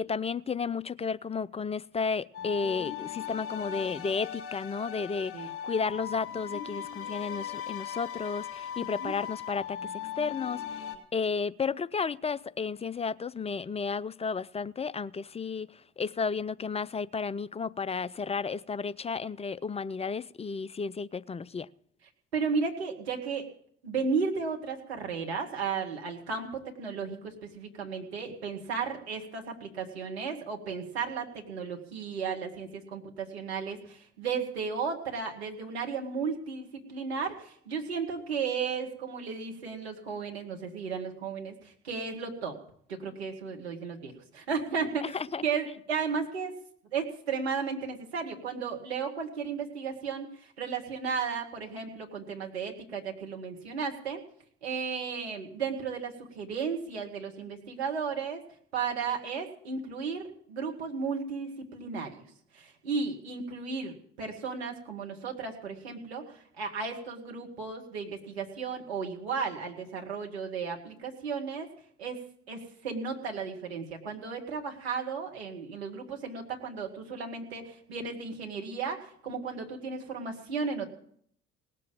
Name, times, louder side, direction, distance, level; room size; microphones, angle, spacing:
voice 1, 0.0-15.7 16.0-21.7 45.0-45.4, left 5 dB, 20° left, 0.5 m, -33 dB
sound 1, 2.3-10.9, left 9 dB, 45° left, 3.4 m, -38 dB
voice 2, 8.8-9.1 22.3-23.5 23.8-42.6 42.9-45.2 45.4-46.5 46.9-54.2 54.6-58.4 58.7-62.2 62.5-71.7 72.0-72.2 72.5-80.9, right 5 dB, 85° right, 2.0 m, -34 dB
18.5 x 7.6 x 8.7 m
figure-of-eight pair, 50°, 31 cm